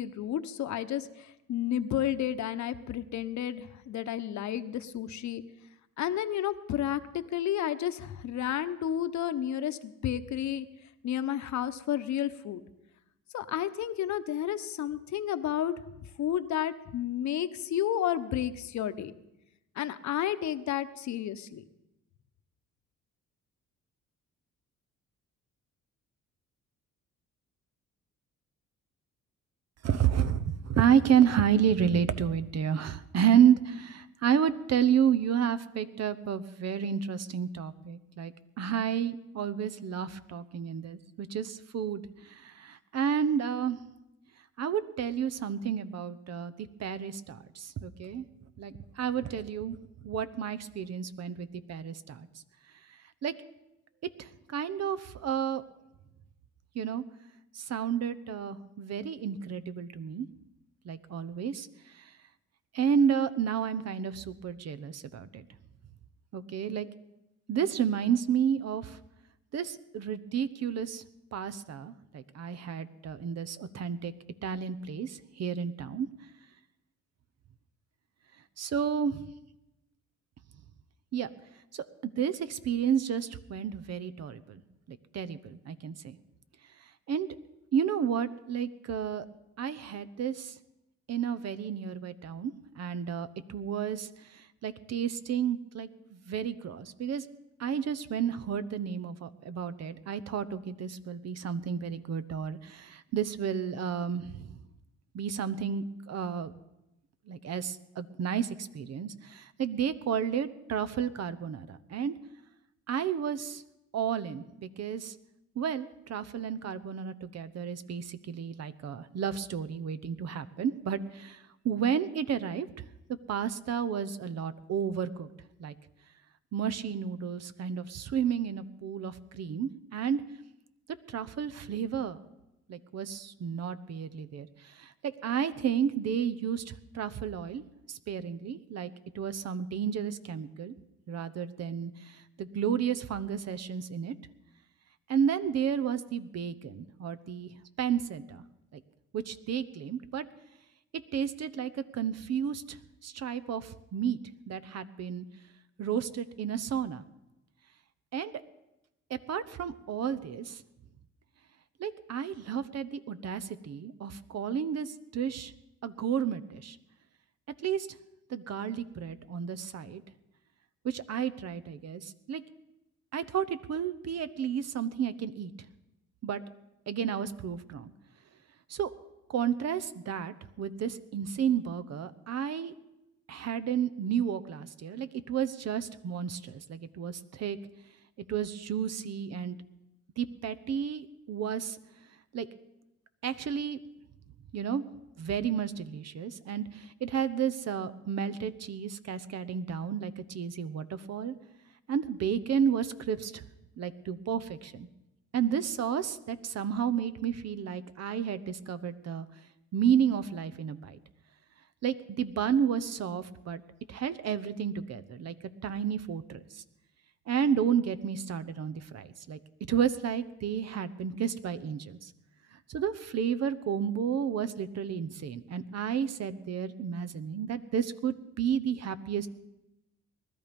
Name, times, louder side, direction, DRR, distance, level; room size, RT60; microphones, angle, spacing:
voice 1, 0.0-5.4 6.0-10.7 11.0-12.6 13.3-15.7 16.2-19.1 19.8-21.6, left 11 dB, 70° left, 11 dB, 1.0 m, -31 dB
voice 2, 29.8-43.8 44.6-48.2 48.6-49.8 50.0-52.3 53.2-53.3 54.2-55.6 56.7-57.0 57.5-60.3 60.8-61.7 61.9-62.0 62.7-65.5 66.3-66.9 67.5-69.0 69.5-71.0 71.3-74.1 74.4-76.1 78.6-79.3 81.1-81.3 81.7-84.6 84.9-86.2 87.1-87.3 87.7-89.3 89.6-90.5 91.1-97.3 97.6-104.5 105.1-106.5 107.3-112.1 112.9-113.6 113.9-115.1 115.6-122.7 123.3-125.3 125.6-125.7 126.5-130.2 131.1-132.2 132.7-137.6 137.9-140.7 141.1-144.2 145.1-147.5 147.8-148.4 148.7-148.8 149.1-150.3 151.1-154.2 154.5-155.3 155.8-157.0 158.1-158.4 159.1-160.6 161.8-165.5 165.8-166.8 167.6-167.9 168.3-170.0 170.8-172.4 173.1-175.5 176.2-176.4 176.9-177.9 178.7-178.9 179.3-182.7 183.3-187.6 188.3-189.6 190.2-191.8 192.3-192.5 193.2-193.8 194.5-194.8 195.2-201.3 201.9-203.4 203.8-204.9 205.3-209.3 209.7-211.0 211.8-213.6 213.9-215.3 215.6-216.6 217.3-219.4 219.7-222.1 222.7-229.3, right 8 dB, 60° right, 12 dB, 0.9 m, -31 dB
20.0 x 12.5 x 5.3 m, 0.92 s
cardioid pair, 90°, 30 cm